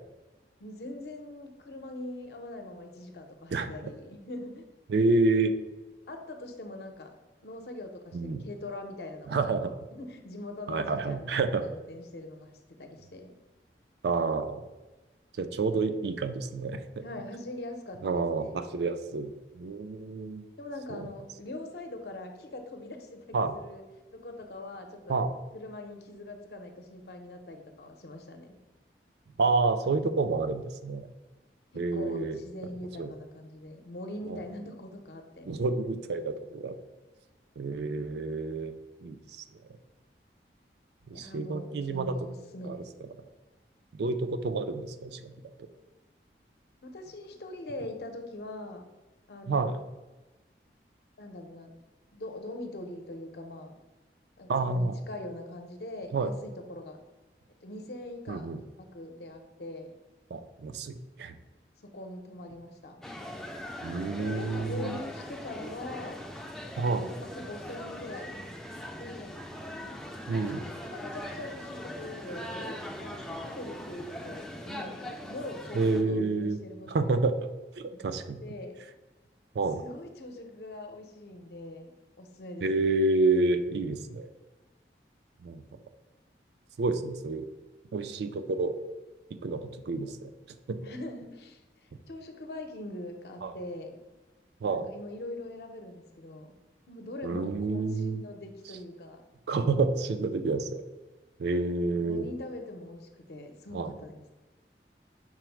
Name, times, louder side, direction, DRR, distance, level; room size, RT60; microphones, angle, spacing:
voice 1, 0.6-4.7 6.1-7.1 7.4-13.3 17.0-18.6 20.6-23.8 24.1-25.2 25.5-28.5 31.7-35.5 41.1-42.9 46.8-48.8 49.3-49.8 51.2-51.8 52.1-53.8 54.4-57.0 57.6-59.9 61.8-63.1 64.2-66.2 66.8-68.4 69.0-69.3 70.3-77.0 78.4-78.8 79.7-81.9 82.2-82.9 90.8-93.9 94.7-96.5 96.9-99.2 102.0-104.2, left 1 dB, 70° left, 4 dB, 0.6 m, -42 dB
voice 2, 4.9-5.5 8.1-8.4 9.3-9.7 10.7-11.6 14.0-14.6 15.4-17.0 18.0-20.4 20.9-21.1 23.3-23.5 25.1-25.3 29.4-31.1 31.7-32.4 33.0-33.1 34.3-34.4 35.5-36.8 37.6-38.7 39.0-39.4 41.1-42.2 42.6-42.8 44.0-45.3 49.5-49.8 54.5-55.0 56.1-56.3 58.3-58.6 60.3-61.4 63.8-65.0 66.8-67.1 70.3-70.6 75.7-76.6 76.9-77.3 77.7-78.4 79.5-79.8 82.6-84.3 85.4-85.6 86.8-87.5 87.9-88.7 89.4-90.3 90.7-90.8 93.4-93.5 94.6-94.9 97.2-98.2 99.5-100.8 101.4-102.3 103.7-103.9, right 3 dB, 70° right, 9 dB, 0.4 m, -29 dB
sound 1, 63.0-76.0, left 1 dB, 5° left, 0.3 m, -41 dB
5.8 x 2.0 x 4.5 m, 1.1 s
head